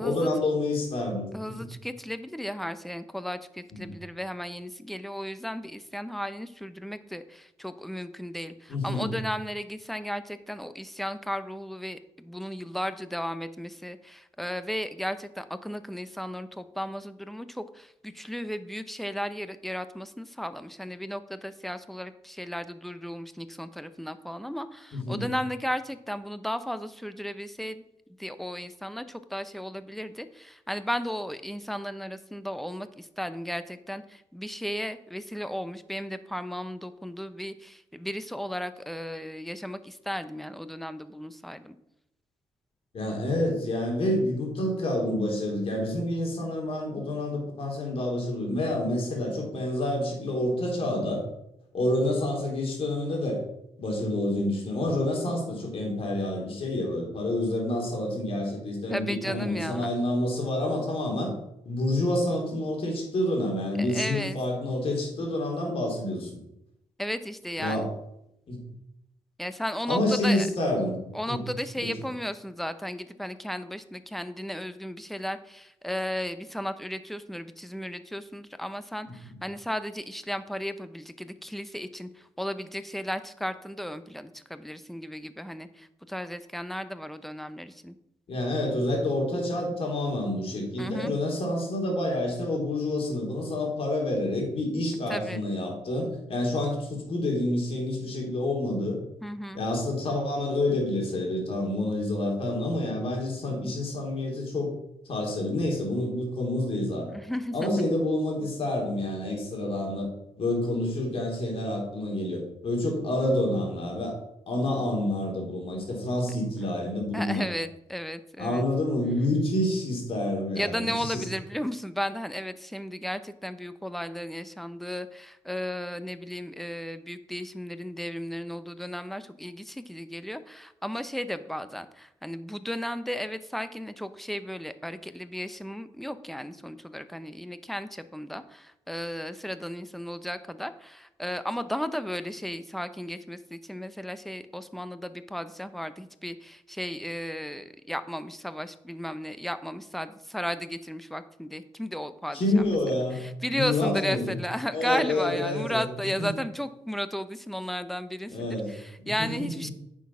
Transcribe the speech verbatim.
O Hızlı dönemde olmayı isterdim. hızlı tüketilebilir ya her şey, yani kolay tüketilebilir ve hemen yenisi geliyor. O yüzden bir isyan halini sürdürmek de çok mümkün değil. Ama o dönemlere gitsen gerçekten o isyankar ruhlu ve bunun yıllarca devam etmesi e, ve gerçekten akın akın insanların toplanması durumu çok güçlü ve büyük şeyler yara- yaratmasını sağlamış. Hani bir noktada siyasi olarak bir şeylerde durdurulmuş Nixon tarafından falan, ama o dönemde gerçekten bunu daha fazla sürdürebilseydi o insanlar çok daha şey olabilirdi. Hani ben de o insanların arasında olmak isterdim gerçekten, bir şeye vesile olmuş, benim de parmağımın dokunduğu bir birisi olarak e, yaşamak isterdim yani, o dönemde bulunsaydım. Yani evet, yani ve bir mutlaka bunu başarırdık. Yani bizim bir insanların ben o dönemde potansiyelini daha başarılı. Veya mesela çok benzer bir şekilde Orta Çağ'da o Rönesans'a geçiş döneminde de başarılı olacağını düşünüyorum. Ama Rönesans da çok emperyal bir şey ya, böyle para üzerinden sanatın Tabii gerçekleştirebildiği, tamam, canım insan ya. aydınlanması var ama tamamen Burjuva sanatının ortaya çıktığı dönem, E- yani bir sınıf Evet. farkının ortaya çıktığı dönemden bahsediyorsun. Evet işte yani. Ya Ya sen o ama noktada şey isterdim. o noktada şey yapamıyorsun zaten, gidip hani kendi başında kendine özgün bir şeyler, e, bir sanat üretiyorsundur, bir çizim üretiyorsundur, ama sen hani sadece işleyen para yapabilecek ya da kilise için olabilecek şeyler çıkarttığında ön plana çıkabilirsin gibi gibi, hani bu tarz etkenler de var o dönemler için. Yani evet, özellikle Orta Çağ tamamen bu Hı şekilde. hı. Rönesans'ta da bayağı işte o burjuva sınıfının sana para vererek bir iş Tabii. karşılığında yaptığın, yani şu anki tutku dediğimiz şeyin hiçbir şekilde olmadığı. Hı hı. Yani aslında tamamen öyle bile sayılır, tamam, Mona Lisa'lar falan, ama yani bence sam- işin samimiyeti çok tartışılır. Neyse, bu, bu konumuz değil zaten. Ama şeyde bulunmak isterdim yani, ekstradan da böyle konuşurken şeyler aklıma geliyor. Böyle çok ara dönemler ve ana anlarda bulunmak, işte Fransız ihtilalinde bulunmak. Evet, evet, evet. Anladın mı? Müthiş isterdim Ya da ne yani. olabilir biliyor musun? Ben de hani evet, şimdi gerçekten büyük olayların yaşandığı, e, ne bileyim, e, büyük değişimlerin, devrimlerin olduğu dönemler çok ilgi çekici geliyor. Ama şey de bazen hani bu dönemde evet, sakin ve çok şey, böyle hareketli bir yaşamım yok yani, sonuç olarak hani yine kendi çapımda e, sıradan insan olacağı kadar. E, ama daha da böyle şey sakin geçmesi için, mesela şey, Osmanlı'da bir padişah vardı, hiçbir şey e, yapmamış, savaş bilmem ne yapmamış, sadece sarayda geçirmiş vaktinde. Kimdi o padişah Kimdi o mesela? ya? Biliyorsundur Murat mıydı? mesela, Evet, galiba evet, yani evet, Murat da, ya evet. zaten çok Murat olduğu için onlardan birisidir. Evet. Yani hiçbir şey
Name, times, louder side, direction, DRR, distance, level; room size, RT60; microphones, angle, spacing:
voice 1, 0.0-1.7 3.7-3.8 8.7-9.1 24.9-25.2 42.9-51.2 51.7-53.4 53.8-61.3 61.7-66.3 67.6-67.9 68.5-68.6 69.9-71.0 71.3-71.4 71.8-71.9 88.3-99.0 99.5-104.7 105.1-107.1 107.5-110.1 110.4-114.1 114.5-117.5 118.4-121.3 152.3-153.2 153.5-154.3 154.7-155.8 156.2-156.3 158.3-158.7 159.0-159.3, left 1 dB, 60° left, 0 dB, 3.6 m, -28 dB
voice 2, 1.3-27.8 28.2-41.8 58.9-59.9 63.8-64.4 67.0-67.9 69.4-70.5 71.1-87.9 90.8-91.1 95.1-95.4 99.2-99.6 107.1-107.9 117.1-118.6 120.6-152.8 153.1-159.7, equal, ahead, 11 dB, 0.8 m, -35 dB
9.2 x 6.3 x 5.6 m, 0.81 s
cardioid pair, 90°, 11 cm